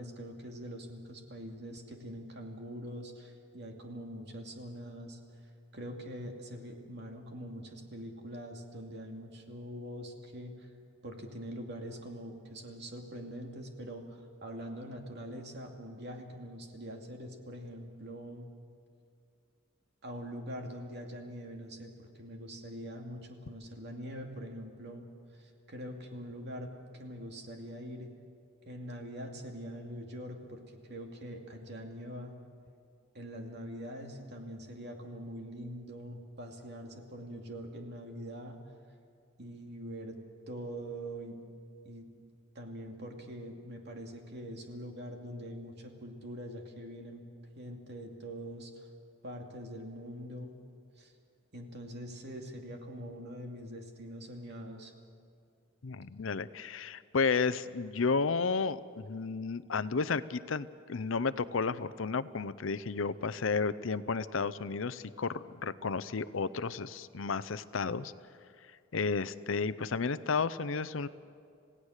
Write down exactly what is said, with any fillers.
Creo que es de los únicos países que tienen canguros y hay como muchas zonas. Creo que se filmaron como muchas películas donde hay mucho bosque porque tienen lugares como que son sorprendentes, pero hablando de naturaleza, un viaje que me gustaría hacer es, por ejemplo, a un lugar donde haya nieve, no sé, porque me gustaría mucho conocer la nieve, por ejemplo, creo que un lugar que me gustaría ir en Navidad sería New York, porque creo que allá nieva en las Navidades y también sería como muy lindo pasearse por New York en Navidad y ver todo y, y también porque me parece que es un lugar donde hay mucha cultura, ya que vienen gente de todas partes del mundo y entonces eh, sería como uno de mis destinos soñados. Mm, Dale. Pues yo mm, anduve cerquita, no me tocó la fortuna, como te dije, yo pasé tiempo en Estados Unidos, sí cor- reconocí otros es- más estados, este, y pues también Estados Unidos es un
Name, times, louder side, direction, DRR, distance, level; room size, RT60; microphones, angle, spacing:
voice 1, 0.0-5.2 5.7-10.7 11.0-18.5 20.0-25.1 25.3-28.1 28.7-32.4 33.1-38.6 39.4-40.2 40.5-41.4 41.8-42.1 42.5-47.2 47.5-48.9 49.2-50.5 51.0-51.1 51.5-54.9, equal, 55° right, 2 dB, 2.5 m, -43 dB
voice 2, 55.8-68.1 68.9-71.1, left 4 dB, 70° left, 16 dB, 0.6 m, -32 dB
28.0 x 17.0 x 6.5 m, 2.3 s
head